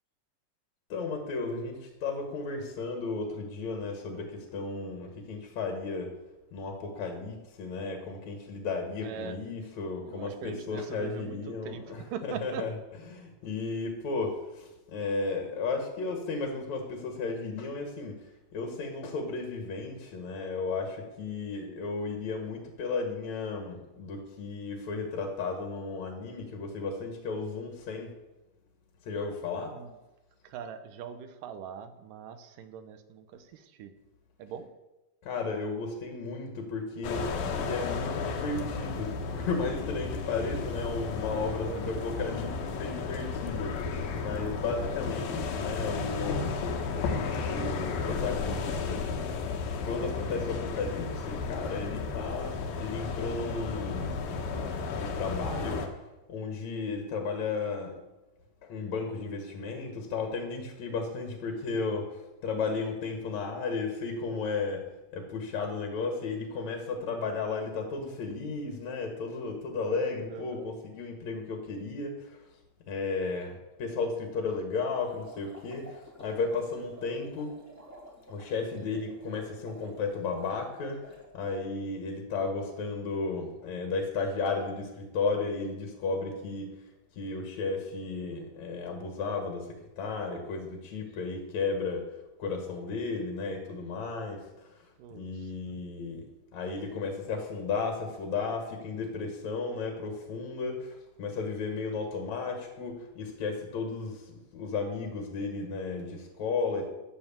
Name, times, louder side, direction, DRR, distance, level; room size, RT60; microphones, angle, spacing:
voice 1, 0.9-6.1 6.5-12.7 13.1-18.2 18.5-28.1 29.0-29.7 35.2-46.6 47.4-49.3 49.8-54.1 54.9-56.0 56.3-58.0 58.6-64.8 65.1-72.4 72.9-77.5 78.3-86.7 87.1-92.0 92.4-96.3 96.5-106.9, left 4 dB, 55° left, 3 dB, 2.8 m, -34 dB
voice 2, 9.0-9.4 10.0-12.7 29.7-29.9 30.4-33.9 34.4-34.7 41.6-42.0 70.3-70.7 95.0-95.8, right 7 dB, 75° right, 9 dB, 2.5 m, -42 dB
sound 1, 37.0-55.9, left 4 dB, 80° left, 3.2 m, -33 dB
Bubble Long Sequence, 74.8-81.3, right 1 dB, 5° right, 2.8 m, -52 dB
12.5 x 9.2 x 7.3 m, 1.0 s
omnidirectional pair, 4.2 m